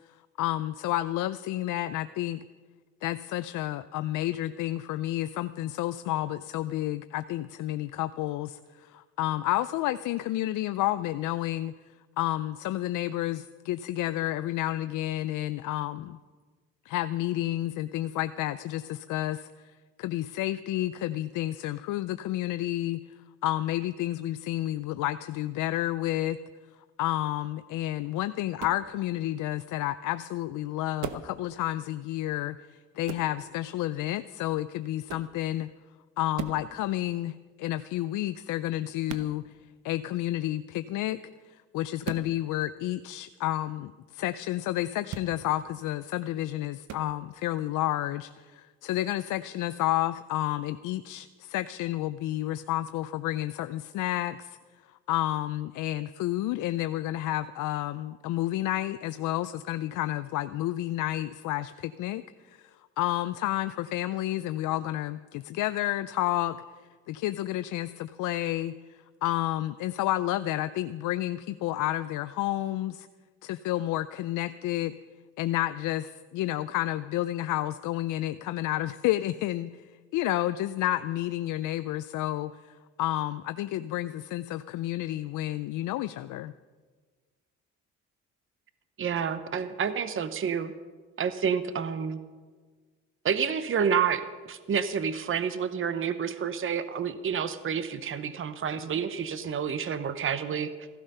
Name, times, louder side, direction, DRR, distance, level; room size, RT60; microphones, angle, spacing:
voice 1, 0.4-2.4 3.0-11.7 12.2-16.2 16.9-19.5 20.0-23.0 23.4-26.4 27.0-35.7 36.2-39.5 39.8-41.2 41.5-54.6 55.1-62.7 63.0-66.6 67.1-68.7 69.2-73.1 73.4-74.9 75.4-86.5, left 15 dB, 85° left, 12 dB, 0.5 m, -30 dB
sound 1, 28.6-28.9 31.0-31.3 33.1-33.3 35.1-35.3 36.3-36.7 39.1-39.3 42.0-42.3 45.1-45.3 46.9-47.1, right 9 dB, 75° right, 1.0 m, -37 dB
voice 2, 89.0-90.7 91.2-92.2 93.2-100.7, right 7 dB, 45° right, 12 dB, 0.9 m, -29 dB
15.0 x 12.5 x 5.5 m, 1.4 s
cardioid pair, 90°, 30 cm